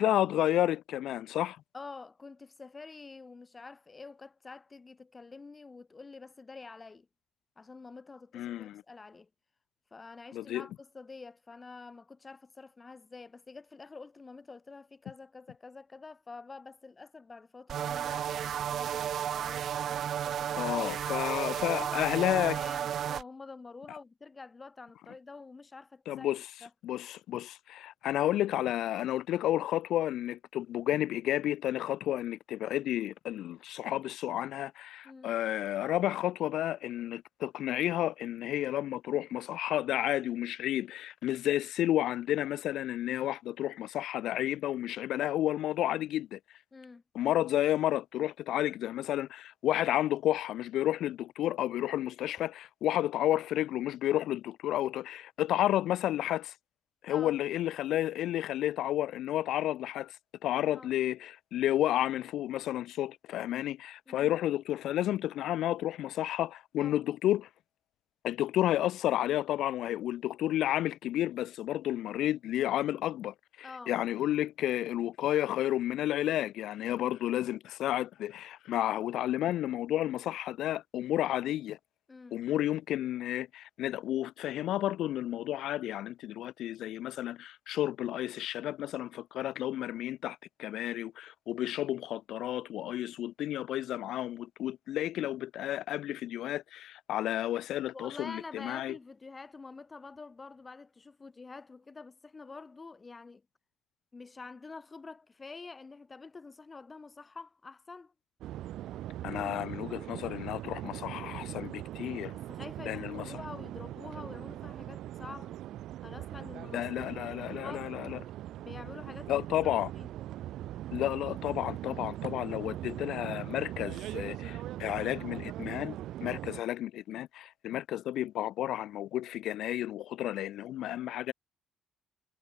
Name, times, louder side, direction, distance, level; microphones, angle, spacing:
voice 1, 0.0-1.6 8.3-8.8 10.3-10.7 20.6-22.6 26.1-26.5 26.8-46.4 47.1-56.5 57.0-60.2 60.4-67.5 68.2-81.8 82.3-99.0 109.2-112.3 112.9-113.2 116.7-118.2 119.3-119.9 120.9-131.3, left 13 dB, 80° left, 0.7 m, -31 dB
voice 2, 1.7-7.1 7.6-9.3 9.9-21.1 21.6-26.7 35.0-35.3 46.7-47.0 57.1-57.4 60.7-60.9 64.1-64.3 66.8-67.0 73.6-73.9 82.1-82.4 97.9-103.4 104.1-108.1 112.3-115.6 116.0-116.9 117.4-117.9 118.6-119.3 119.9-120.1, left 4 dB, 30° left, 2.5 m, -47 dB
sound 1, 17.7-23.2, right 9 dB, 65° right, 1.1 m, -33 dB
sound 2, 108.4-126.6, right 13 dB, 80° right, 0.7 m, -41 dB
cardioid pair, 90°, 0 cm